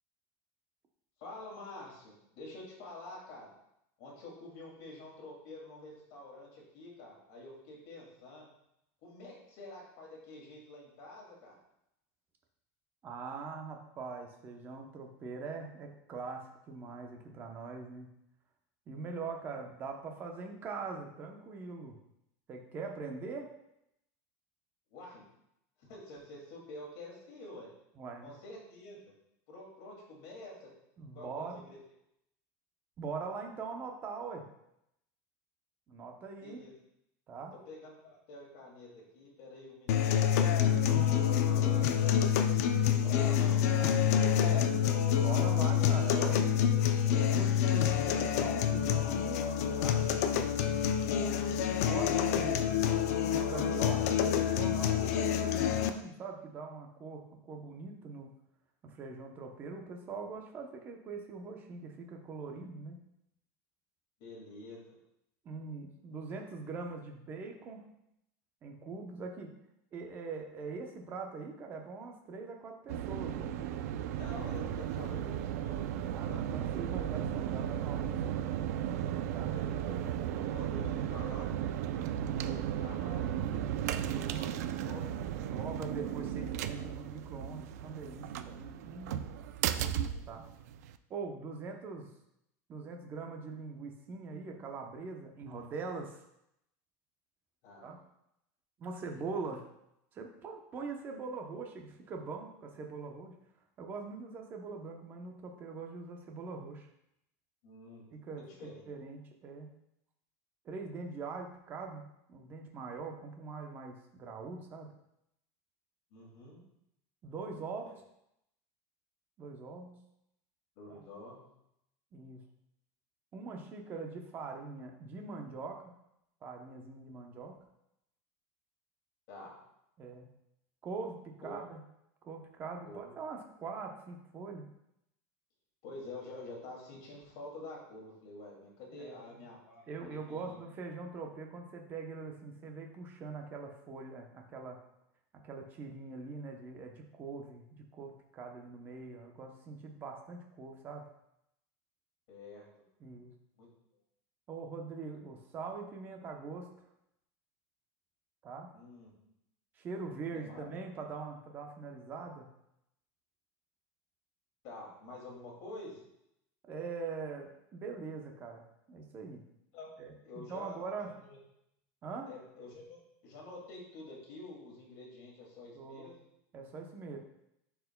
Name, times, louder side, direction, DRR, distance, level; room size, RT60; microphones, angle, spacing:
voice 1, 1.2-3.5 4.0-8.5 9.0-11.6 24.9-25.2 25.8-27.7 28.2-29.1 29.5-30.7 31.1-31.8 36.4-36.7 37.7-40.5 41.2-42.4 43.1-43.6 64.2-65.0 74.2-76.8 79.5-81.7 82.3-84.5 84.8-85.5 97.6-97.9 107.6-108.0 108.6-108.9 116.1-116.6 120.8-121.4 129.3-129.5 131.4-131.6 132.8-133.1 135.8-139.8 140.3-140.6 152.3-152.8 153.6-153.7 158.7-159.3 160.3-160.7 164.6-166.0 169.7-169.9 170.2-171.4 172.3-176.2, left 2 dB, 50° left, -2 dB, 2.3 m, -48 dB
voice 2, 13.0-18.1 18.9-22.0 22.5-23.5 28.0-28.3 31.0-31.6 33.0-34.5 35.9-36.6 37.3-37.5 40.6-41.8 43.0-44.7 45.2-46.4 47.1-49.4 49.8-50.0 51.9-52.6 53.3-58.3 58.8-63.0 65.4-67.8 68.6-69.5 69.9-73.6 76.1-78.6 79.3-79.5 85.5-89.2 90.3-90.5 91.1-92.1 92.7-96.2 97.8-98.0 98.8-99.7 100.1-103.3 103.8-106.9 108.1-109.7 110.6-112.0 112.3-114.9 117.2-117.9 119.4-119.9 120.9-121.0 122.1-122.4 123.3-125.8 126.4-127.6 130.0-130.3 130.8-131.8 132.2-134.7 139.0-139.2 139.9-144.8 145.4-151.1 153.0-153.3 154.5-156.7 158.4-158.7 159.8-162.5 166.6-169.4 170.0-171.1 172.0-172.3 175.8-176.1 176.5-177.2, right 4 dB, 25° right, 2 dB, 0.7 m, -42 dB
sound 1, 39.9-55.9, left 9 dB, 75° left, 0.5 m, -27 dB
sound 2, 72.9-91.0, right 10 dB, 75° right, 0.4 m, -35 dB
10.5 x 4.6 x 2.2 m, 0.80 s
supercardioid pair, 170°, 9 cm